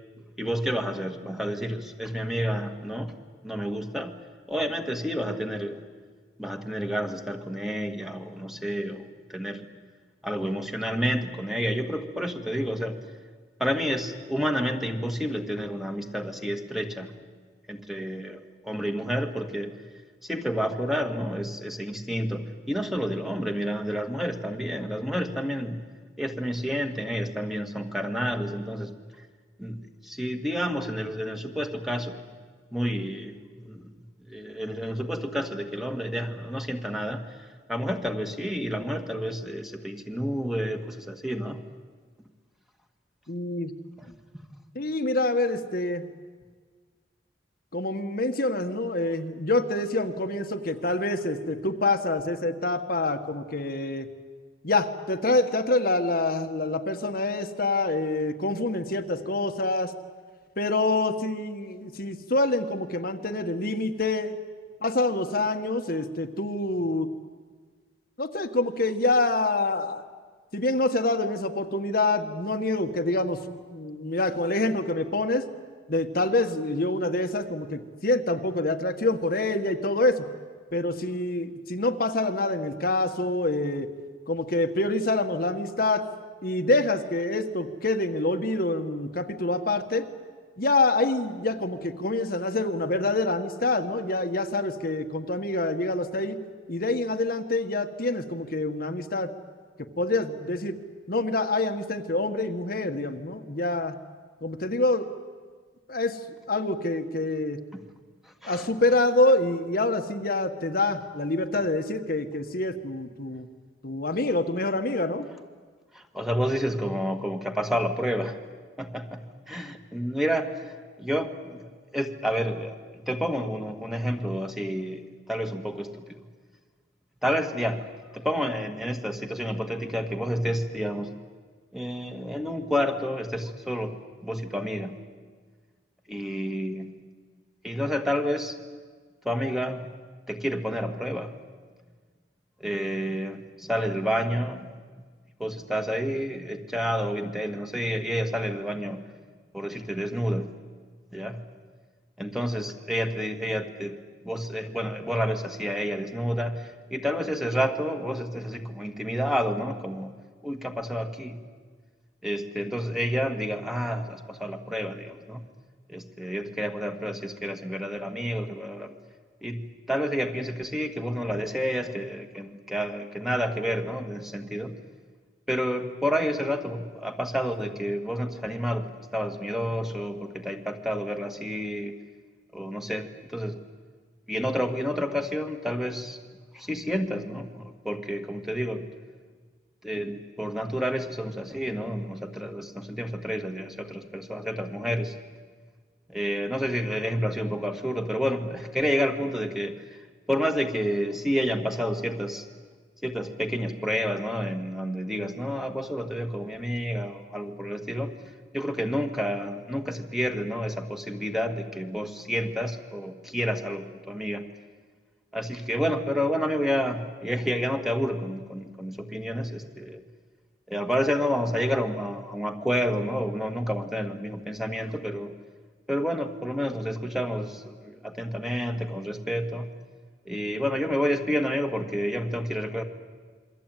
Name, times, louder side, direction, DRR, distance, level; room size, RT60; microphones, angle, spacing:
voice 1, 0.4-3.1 3.4-4.1 4.5-5.8 6.4-9.7 10.2-13.0 13.6-17.1 17.7-19.7 20.2-25.8 26.2-28.9 29.6-32.1 32.7-33.9 34.3-37.2 37.7-41.6 44.0-44.1 107.7-107.9 108.4-108.7 115.9-118.5 118.8-120.5 121.0-121.6 121.9-125.9 127.2-127.8 128.1-131.1 131.7-134.0 134.2-134.9 136.1-136.9 137.6-138.6 139.2-139.9 140.3-141.3 142.6-144.8 145.4-149.0 149.5-150.5 151.1-151.4 152.2-154.0 154.2-160.1 160.4-161.4 162.2-165.4 165.9-168.9 169.4-174.7 175.5-181.9 182.5-183.5 184.3-186.2 186.5-188.8 189.8-195.2 196.1-199.7 200.3-202.4 203.0-208.1 208.5-214.4 215.3-220.0 220.7-225.3 225.9-229.7 230.3-232.8, equal, ahead, 5 dB, 1.9 m, -29 dB
voice 2, 43.3-43.7 44.7-46.0 47.7-54.1 54.6-59.9 60.6-64.3 64.8-67.1 68.2-70.0 70.5-75.5 75.9-80.2 80.7-83.9 84.3-86.1 86.4-90.1 90.6-96.4 96.7-99.3 100.0-100.7 101.1-103.9 104.4-105.1 105.9-106.2 106.5-107.6 108.5-113.5 113.8-115.3, left 2 dB, 55° left, 6 dB, 1.5 m, -26 dB
27.5 x 23.5 x 9.2 m, 1.5 s
head